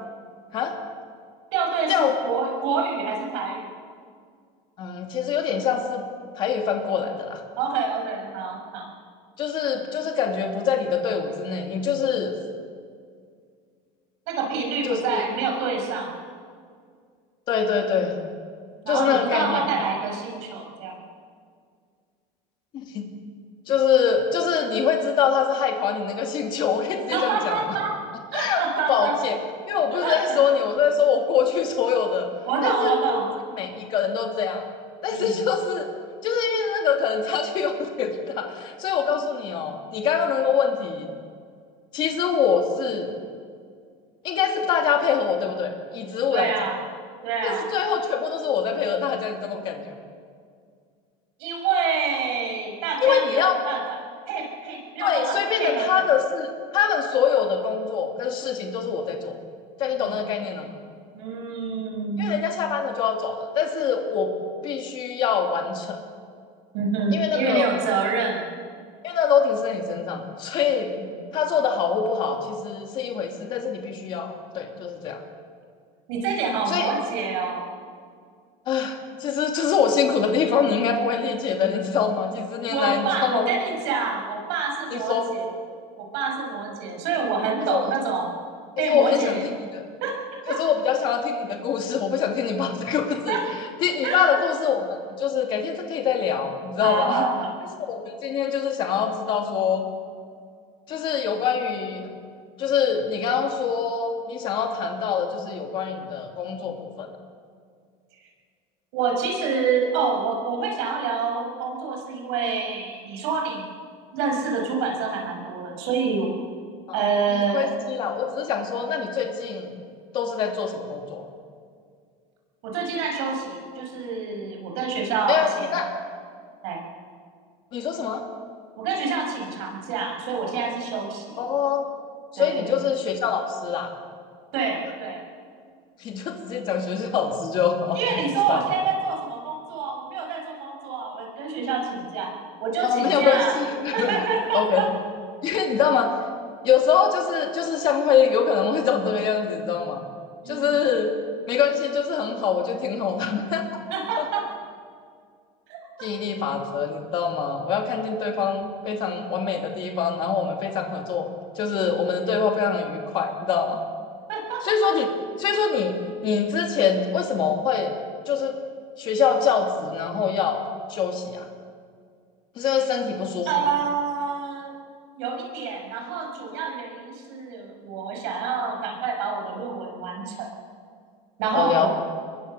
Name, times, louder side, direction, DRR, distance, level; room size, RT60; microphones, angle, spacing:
voice 1, 1.5-3.7 7.6-8.9 14.3-16.1 18.8-20.9 27.1-27.9 28.3-29.1 30.0-30.4 32.5-33.3 35.1-35.4 39.1-39.2 46.3-46.8 47.2-47.7 51.4-54.0 54.3-55.9 59.9-60.2 61.1-62.3 66.7-68.5 71.0-71.1 76.1-77.7 82.7-85.5 86.0-88.3 88.8-89.4 90.0-90.6 93.3-93.5 94.0-94.2 96.8-97.5 108.9-113.6 114.1-116.3 116.9-117.7 122.6-125.9 126.6-126.8 128.8-131.4 132.4-132.7 134.5-135.2 137.9-142.3 142.6-143.6 143.9-144.9 150.4-150.7 153.9-154.5 155.7-156.1 164.3-164.6 173.5-174.7 175.1-180.5 181.4-181.9, right 5 dB, 75° right, 1 dB, 6.4 m, -27 dB
voice 2, 4.8-6.0 6.3-7.4 9.4-12.4 14.9-15.2 17.5-18.2 18.9-19.6 22.7-23.1 23.7-27.8 28.3-28.6 28.9-29.4 29.7-32.3 32.6-32.9 33.6-34.6 35.0-35.9 36.2-41.1 41.9-43.1 44.2-46.5 47.4-49.8 53.0-53.6 55.0-59.3 59.8-60.7 62.2-64.3 64.6-66.0 67.1-67.7 69.0-70.9 71.3-75.2 76.7-76.9 78.7-83.5 84.9-85.3 87.7-87.9 88.8-89.8 90.5-93.4 93.8-97.3 97.9-99.9 100.9-102.1 102.6-107.1 116.9-117.0 117.3-119.7 120.1-121.3 125.3-125.9 127.7-128.2 131.4-131.9 132.3-133.9 136.0-138.0 138.5-138.6 142.8-144.2 144.5-144.8 145.4-146.2 146.6-150.0 150.5-151.1 151.5-153.6 154.2-154.3 156.0-161.3 161.6-163.8 164.6-165.1 165.4-165.9 166.2-168.0 168.3-168.6 169.0-170.6 170.9-171.5 172.6-173.5 181.5-181.9, left 7 dB, 35° left, 3 dB, 2.7 m, -24 dB
25.5 x 22.0 x 6.9 m, 2.1 s
cardioid pair, 180°, 13 cm